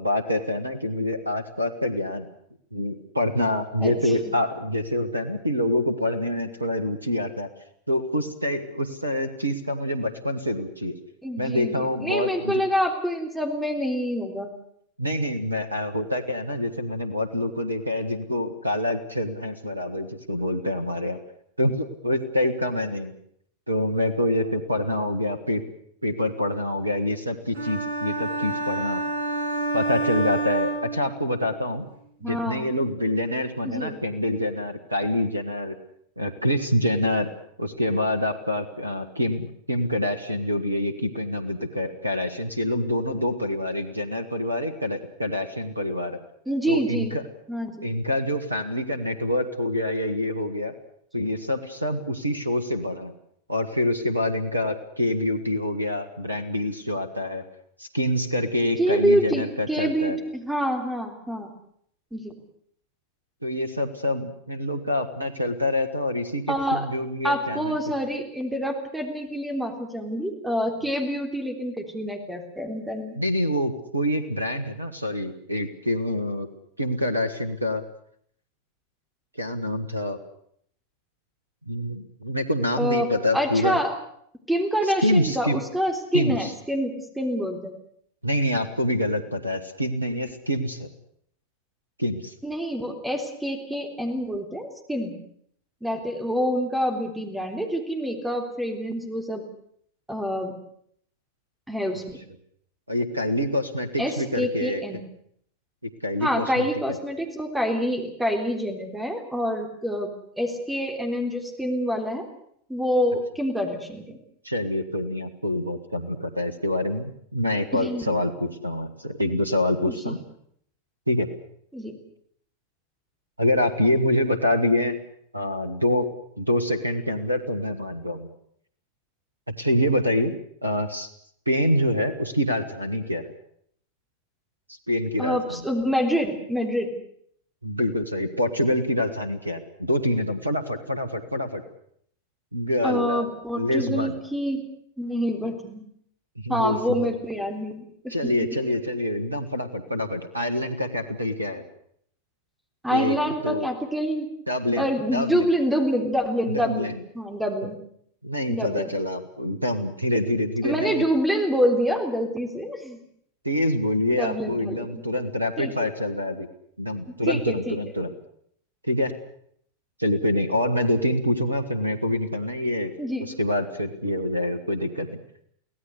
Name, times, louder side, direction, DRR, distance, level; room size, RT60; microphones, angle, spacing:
voice 1, 0.0-2.3 2.7-7.5 7.9-10.9 11.4-12.6 15.0-21.2 21.6-23.1 23.7-25.6 26.0-29.0 29.7-31.9 32.2-35.8 36.2-37.3 37.6-46.2 46.7-47.2 47.8-50.7 51.1-53.1 53.5-57.4 57.8-60.2 63.4-67.7 73.2-76.5 76.8-77.9 79.4-80.2 81.7-83.8 85.0-85.6 86.1-86.5 88.2-90.9 92.0-92.3 102.9-104.8 105.8-106.7 114.4-120.2 121.1-121.3 123.4-125.0 125.3-126.1 126.4-128.3 129.5-130.3 130.6-131.1 131.5-133.3 134.9-135.7 137.6-141.6 142.5-143.3 143.6-144.2 146.4-147.1 148.1-151.6 152.9-153.2 153.4-153.7 154.5-155.5 156.5-157.0 158.2-161.0 163.4-166.5 166.8-168.1 168.8-169.2 170.0-172.9 173.2-175.1, left 1 dB, 85° right, 11 dB, 1.7 m, -26 dB
voice 2, 11.2-14.5 32.2-32.7 33.6-34.0 46.5-47.2 47.5-47.8 58.8-61.5 62.1-62.4 66.5-66.9 67.2-73.2 82.8-83.1 83.3-83.9 84.5-87.7 92.4-95.1 95.8-99.4 100.1-100.5 101.7-102.2 104.0-105.0 106.2-110.1 110.4-112.3 112.7-114.2 117.7-118.2 119.8-120.1 121.7-122.0 135.2-137.0 142.8-144.6 145.0-145.8 146.5-148.3 152.8-154.3 154.8-157.8 158.5-158.9 160.6-163.0 164.1-165.0 165.6-165.7 167.3-167.8 173.0-173.3, equal, 5° right, 5 dB, 3.7 m, -26 dB
sound 1, 27.5-31.4, right 2 dB, 60° right, 7.9 m, -28 dB
24.0 x 17.0 x 8.1 m, 0.66 s
figure-of-eight pair, 90°, 0 cm